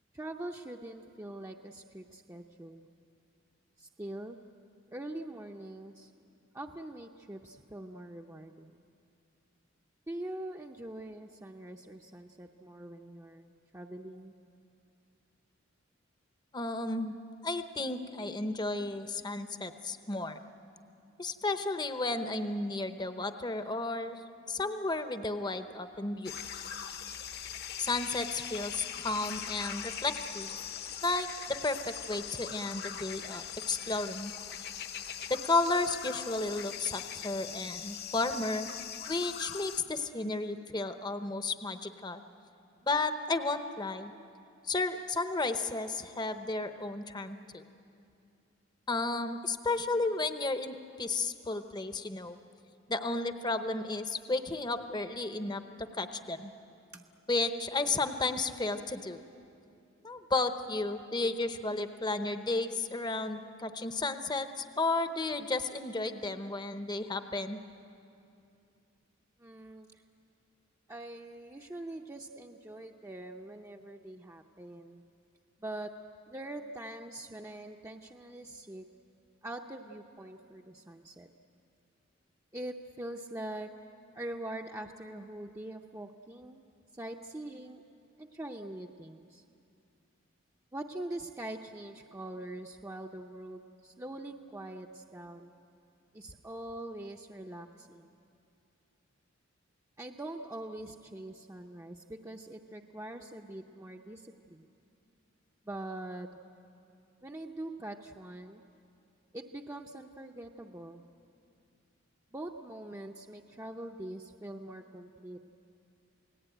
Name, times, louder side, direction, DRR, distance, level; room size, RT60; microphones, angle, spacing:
voice 1, 0.1-2.9 3.8-4.4 4.9-6.1 6.5-8.8 10.1-14.3 56.9-57.0 69.4-70.0 70.9-75.0 75.6-75.9 76.3-78.8 79.4-81.3 82.5-83.7 84.1-86.6 86.9-87.8 88.2-89.4 90.7-95.5 96.1-98.1 100.0-104.7 105.6-106.3 107.2-108.6 109.3-111.0 112.3-115.4, right 1 dB, 15° right, 1 dB, 0.7 m, -43 dB
voice 2, 16.5-17.2 17.4-20.4 21.2-24.2 24.5-26.3 27.8-30.6 31.0-34.3 35.3-38.7 39.1-42.2 42.8-44.1 44.6-47.6 48.9-52.4 52.9-55.6 55.9-56.5 57.3-59.2 60.0-67.6, left 3 dB, 20° left, 8 dB, 0.8 m, -33 dB
sound 1, 26.3-39.8, left 8 dB, 55° left, 1.0 m, -41 dB
28.5 x 18.5 x 9.1 m, 2.6 s
head